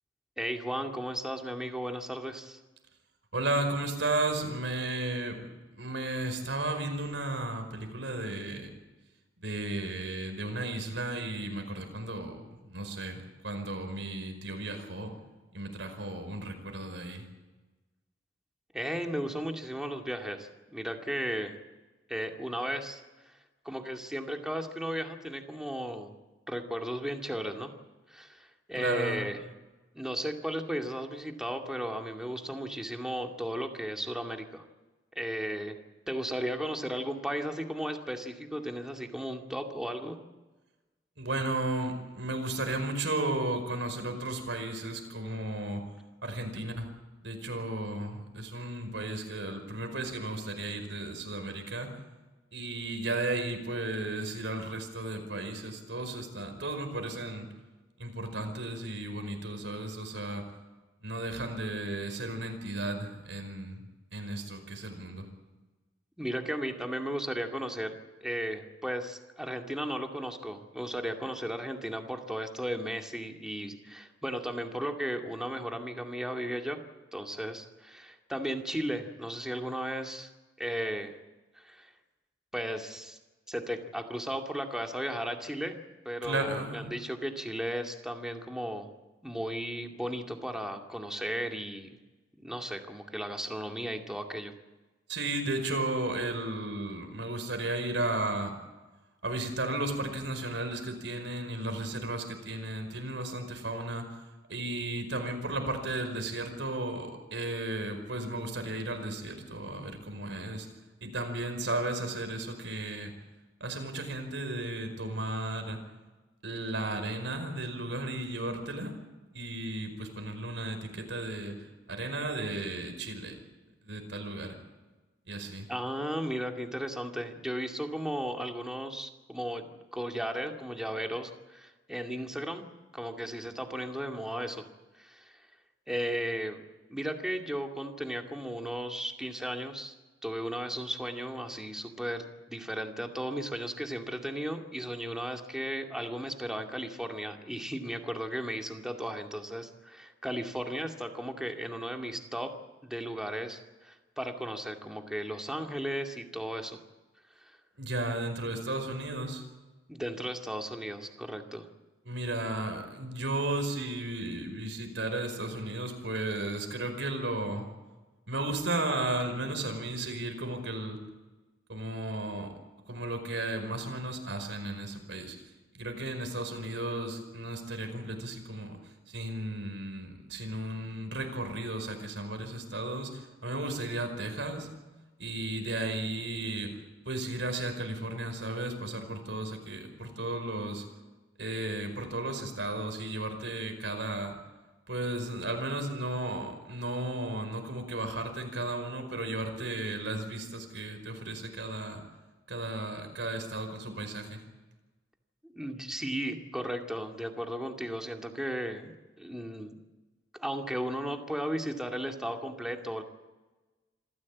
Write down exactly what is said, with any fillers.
Hey Juan, ¿cómo estás, mi amigo? Buenas tardes. Hola, ¿cómo estás? Me, me estaba viendo una película de, de, de una isla y me acordé cuando, no sé, cuando mi tío viajó y me trajo un recuerdo de ahí. Hey, me gustan muchísimo los viajes. Mira que eh, una vez, como que siempre cada vez que uno viaja tiene como recuerdos bien chéveres, ¿no? Claro, Eh, no sé cuáles países has visitado, pero a mí me gusta muchísimo todo lo que es Sudamérica. Eh, ¿te gustaría conocer algún país así como específico? ¿Tienes así como un top o algo? bueno, me gustaría mucho conocer otros países como Argentina. De hecho, es un país que, el primer país que me gustaría ir de Sudamérica. Y ya de ahí pues ir al resto de países. Todos están, todos me parecen importantes y bonitos, ¿sabes? O sea, no dejan de ser una entidad en, en esto que es el mundo. Mira que a mí también me gustaría conocer, eh, pues Argentina no lo conozco, me gustaría conocer Argentina por todo esto de Messi y bueno, también por lo que una mejor amiga mía vive allá, entonces también Chile, no sé si alguna vez eh, pues se te ha cruzado por la cabeza viajar a Chile, Claro, pero me han dicho que Chile es también como muy bonito para conocer y no sé, como que la gastronomía y todo aquello. sí, de hecho, el, me gustaría ir a, a visitar los parques nacionales que tienen y las reservas que tienen. Tienen bastante fauna. Y también por la parte del desierto, eh, pues me gustaría ir al desierto a ver cómo es. Y también sabes hacer eso que hace mucha gente de tomar la arena del lugar y llevártela y pues ponerle una etiqueta de arena de Chile, de tal lugar. Y así. Ah, mira qué interesante. Yo he visto como algunos como collares, como llaveros en Instagram, como que sí se está poniendo de moda eso. Eh, mira que yo cuando tenía como unos quince años, tuve una vez un sueño así súper diferente a todos mis sueños que siempre he tenido y soñé una vez que algo me esperaba en California y me acuerdo que me hice un tatuaje. Entonces, California está como que en uno de mis top de lugares para conocer, como que Los Ángeles y todo eso, Ya dentro de Estados Unidos, dentro de Estados Unidos, correcto. mira, yo si visitara Estados Unidos, pues creo que lo... Me gusta, al menos a mí, seguir como que el... como, como lo que más o menos hacen en ese país. Creo que en Estados Unidos no estaría completo así como sin, sin un recorrido, o sea, que sean varios estados. A mí me gustaría ir a Texas y de ahí pues ir hacia California, ¿sabes? Pasar por todos aquí, por todos los eh, por todos los estados y llevarte cada, pues al menos no, no, no como que bajarte en cada uno, pero llevarte las vistas que te ofrece cada, cada, cada estado con su paisaje. Mm, sí, correcto, de acuerdo contigo. Siento que mm, aunque uno no pueda visitar el estado completo,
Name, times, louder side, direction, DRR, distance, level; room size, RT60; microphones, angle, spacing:
voice 1, 0.4-2.6 18.7-21.6 22.1-23.0 23.6-26.1 26.5-27.7 28.1-29.4 29.9-34.6 35.2-35.8 36.1-40.2 66.2-76.8 77.1-80.3 80.6-81.1 81.5-81.9 82.5-83.2 83.5-88.9 89.2-91.9 92.4-94.5 125.7-132.7 132.9-134.7 135.0-135.4 135.9-136.6 136.9-139.9 140.2-152.5 152.8-156.8 157.4-157.6 159.9-161.7 205.6-209.8 210.4-213.0, equal, 5° right, 3 dB, 2.3 m, -35 dB
voice 2, 3.3-5.4 5.7-8.7 9.4-15.1 15.5-17.2 28.7-29.3 41.2-45.8 46.2-46.9 47.2-51.9 52.5-57.5 58.0-60.4 61.0-63.9 64.1-65.3 86.2-86.9 95.1-98.5 99.2-104.2 104.5-110.7 111.0-113.1 113.6-115.8 116.4-118.9 119.3-121.5 121.9-123.4 123.8-124.5 125.3-125.7 157.8-159.4 162.0-167.7 168.3-171.0 171.7-172.5 172.9-175.4 175.7-178.8 179.1-184.7 185.2-186.7 187.0-190.8 191.4-194.3 194.9-202.0 202.5-204.4, right 2 dB, 90° right, 6 dB, 5.1 m, -34 dB
26.5 x 15.0 x 8.6 m, 1.2 s
head